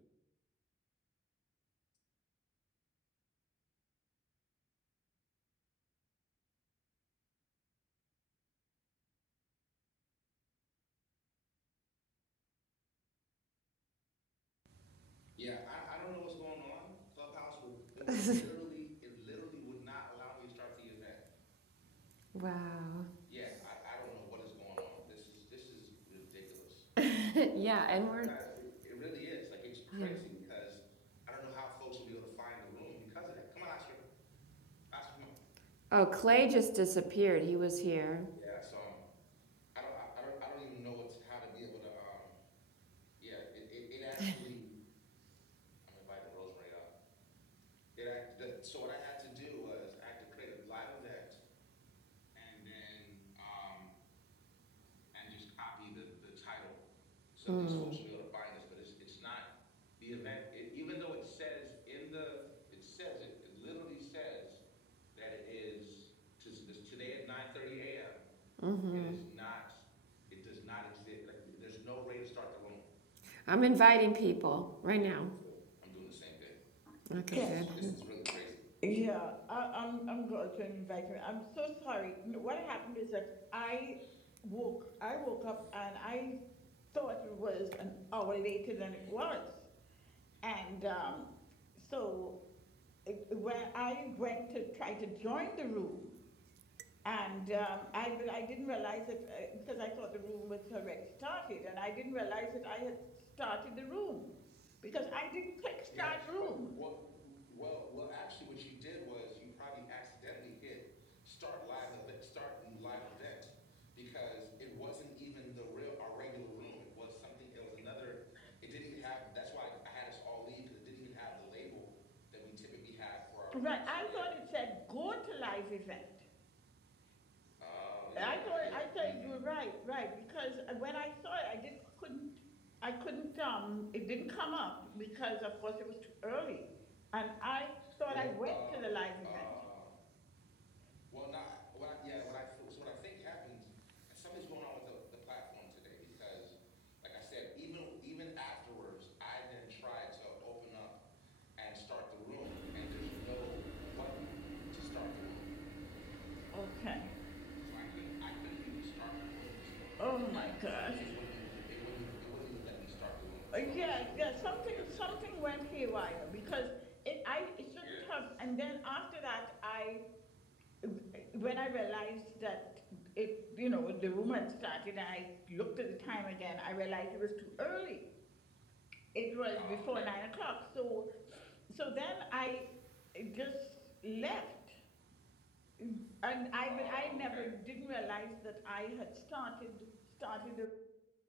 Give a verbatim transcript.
Yeah, I, I don't know what's going on. Clubhouse would literally, it literally would not allow me to start the event. Wow. Yeah, I, I don't know what is going on. This is this is ridiculous. Yeah, and we're. It, it really is. Like, it's crazy yeah. because I don't know how folks will be able to find the room because of that. Come on, Oscar. Oscar, come on. Oh, Clay just disappeared. He was here. Yeah, so I don't, I don't, I don't even know what's how to deal with it. Um, yeah, it, it, it actually. It act, the, so what I had to do was I had to create a live event and then um, and just copy the, the title so mm. these folks will be able to find us. But it's it's not the event. It, even though it says in the it says it, it literally says that it is to, this, today at nine thirty a m Mm-hmm. It is not. It does not exist. Like, there's no way to start the room. I'm inviting people right now. Okay, yes. This is really crazy. Yeah, I, I'm I'm going to invite you. I'm so sorry. What happened is that I woke I woke up and I thought it was an hour later than it was, and um, so it, when I went to try to join the room, and um, I I didn't realize it uh, because I thought the room was already started, and I didn't realize that I had started the room. Because I didn't click start yeah, room. Well, well, well, actually, what you did was you probably accidentally hit start live event, start live event, because it wasn't even the real our regular room. It was something. It was another. It didn't even have. That's why I had us all leave because it didn't even have the label that we typically have for our. Right. I thought it said go to live event. Uh, I thought I thought you were right, right. Because when I saw it, I didn't couldn't. I couldn't, um, it didn't come up because, of course, it was too early. And I thought well, I went uh, to the live event. Uh, well, not, what I, yeah, what I, so what I think happens, something's going on with the, the platform today because, like I said, even even afterwards, I then tried to open up and start the room, and there's no button to start the room. Okay. So I couldn't, I couldn't even start the room. Oh, my gosh. Yeah, yeah, something something went haywire because it I it shouldn't have, and then after that I when I realized that it you know the room had started and I looked at the time again, I realized it was too early. It was before nine o'clock. So so then I just left, and I I never didn't realize that I had started started the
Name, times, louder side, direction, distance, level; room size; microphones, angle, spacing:
voice 1, 15.4-21.2 23.3-26.9 27.9-30.8 31.3-34.0 34.9-35.3 38.3-39.0 39.7-42.3 43.2-44.7 45.9-46.8 48.0-51.4 52.4-54.0 55.1-56.8 57.4-59.4 60.0-64.6 65.1-66.1 66.4-68.2 68.9-69.8 70.3-72.8 75.0-75.6 75.8-76.5 77.3-78.6 83.6-83.8 105.9-106.5 106.8-118.2 118.4-121.9 122.3-124.3 127.6-129.3 138.1-138.8 139.2-139.9 141.1-143.7 144.1-146.6 147.0-150.9 151.2-154.3 154.7-155.4 157.6-159.9 160.3-160.5 161.0-164.8 167.8-168.1 179.5-180.1 186.7-187.5, left 2 dB, 70° left, 2.2 m, -49 dB
voice 2, 18.1-18.4 22.3-23.1 27.0-28.3 29.9-30.2 35.9-38.3 44.2-44.4 57.5-58.0 68.6-69.2 73.2-75.3 77.1-78.0, right 4 dB, 60° right, 0.5 m, -32 dB
voice 3, 78.8-83.2 83.5-84.0 84.4-86.4 86.9-89.4 90.4-91.3 91.8-92.3 93.1-96.1 97.0-102.9 103.4-104.3 104.8-106.7 123.5-126.0 128.2-131.7 132.0-132.3 132.8-136.6 137.1-137.7 138.0-139.4 156.5-157.1 160.0-161.2 163.5-170.0 170.8-172.6 172.9-178.0 179.1-182.6 183.1-184.8 185.8-189.9 190.2-190.7, equal, 5° left, 0.8 m, -42 dB
sound 1, 152.4-166.6, right 1 dB, 20° right, 1.4 m, -50 dB
8.9 x 3.8 x 5.7 m
head